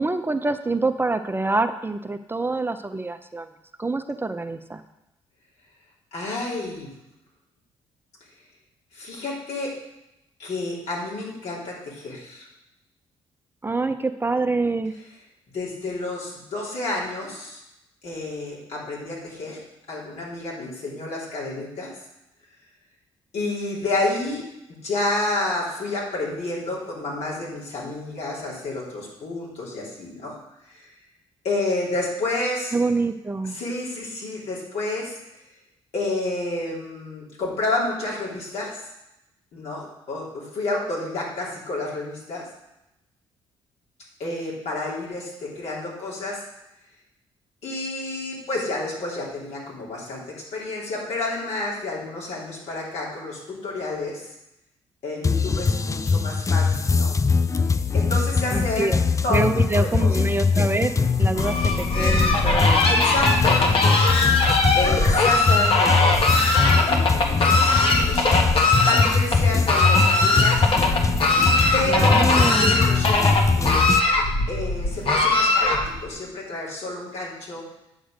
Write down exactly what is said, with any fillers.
¿Cómo encuentras tiempo para crear entre todas las obligaciones? ¿Cómo es que te organizas? Ay, fíjate que a mí me encanta tejer. Ay, qué padre. Desde los doce años eh, aprendí a tejer. Alguna amiga me enseñó las cadenitas y de ahí ya fui aprendiendo con mamás de mis amigas a hacer otros puntos y así, ¿no? Eh, Qué después, bonito. sí, sí, sí, después eh, compraba muchas revistas, ¿no? O- fui autodidacta así con las revistas eh, para ir este, creando cosas y pues ya después ya tenía como bastante experiencia, pero además de algunos años para acá con los tutoriales en YouTube es mucho más fácil, ¿no? Entonces sé Así hacer es. Ver un todo tipo video de como una y cosas. otra vez, las dudas que te queden y todo eso. Exacto, entonces eh, sé hacer, también sé hacer quesadillas, pero si Wow. quiero un chef, eh, se me hace más práctico siempre traer solo un gancho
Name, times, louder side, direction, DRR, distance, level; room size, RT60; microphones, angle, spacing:
voice 1, 0.0-3.5 3.8-4.8 13.6-14.9 32.7-33.6 58.5-59.0 59.3-60.9 61.2-62.8 71.9-72.8, right 3 dB, 20° right, 8 dB, 0.7 m, -26 dB
voice 2, 6.1-6.9 8.9-9.7 10.4-12.5 15.5-17.6 18.0-19.6 19.9-21.9 23.3-24.4 24.8-30.3 30.6-30.9 31.4-32.7 33.4-35.2 35.9-38.9 39.5-42.4 44.2-46.4 47.6-54.3 55.0-57.1 57.9-58.9 59.2-59.5 59.7-60.1 62.9-66.2 66.5-70.7 71.7-73.9 74.5-77.6, left 2 dB, 70° left, -5 dB, 3.4 m, -30 dB
sound 1, 55.2-74.0, left 4 dB, 25° left, 0.5 m, -22 dB
Fowl, 61.3-76.1, left 2 dB, 50° left, 1.7 m, -21 dB
9.0 x 6.4 x 5.1 m, 0.88 s
supercardioid pair, 55°, 12 cm